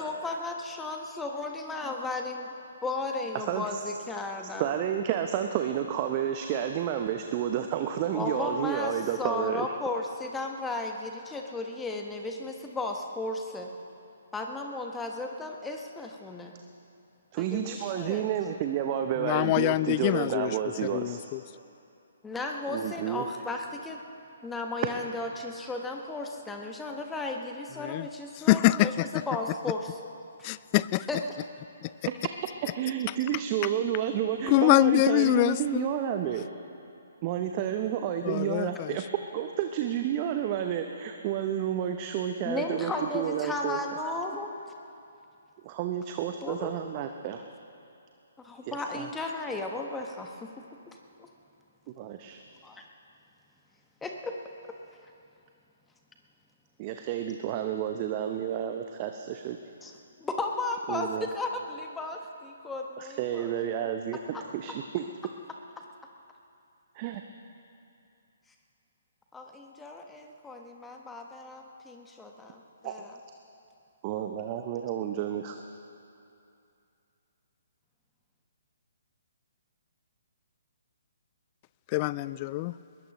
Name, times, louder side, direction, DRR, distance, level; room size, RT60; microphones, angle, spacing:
voice 1, 0.0-2.5 2.8-4.7 8.1-13.7 14.3-16.5 17.4-18.3 22.2-24.0 24.4-28.9 29.3-29.9 30.4-30.5 31.1-31.2 42.4-44.5 46.4-46.7 48.4-50.5 50.9-51.0 52.6-52.8 54.0-54.3 59.8-59.9 60.2-63.5 64.3-64.4 65.8-65.9 69.3-73.1, left 2 dB, 10° left, 2 dB, 1.2 m, -35 dB
voice 2, 3.3-3.8 4.6-9.8 17.3-21.2 22.7-23.2 32.7-36.4 37.2-39.0 39.3-43.8 45.6-47.4 48.6-49.1 52.0-52.4 56.8-59.6 60.9-61.3 63.0-64.2 64.5-65.0 66.9-67.2 72.8-72.9 74.0-75.6, right 10 dB, 30° right, 6 dB, 0.7 m, -30 dB
voice 3, 19.2-20.6 20.9-21.4 27.8-28.1 28.4-29.2 30.4-31.1 31.8-31.9 34.5-35.9 38.2-39.0 81.9-82.8, left 17 dB, 30° left, 18 dB, 0.3 m, -25 dB
21.0 x 20.5 x 3.1 m, 2.7 s
figure-of-eight pair, 130°, 0 cm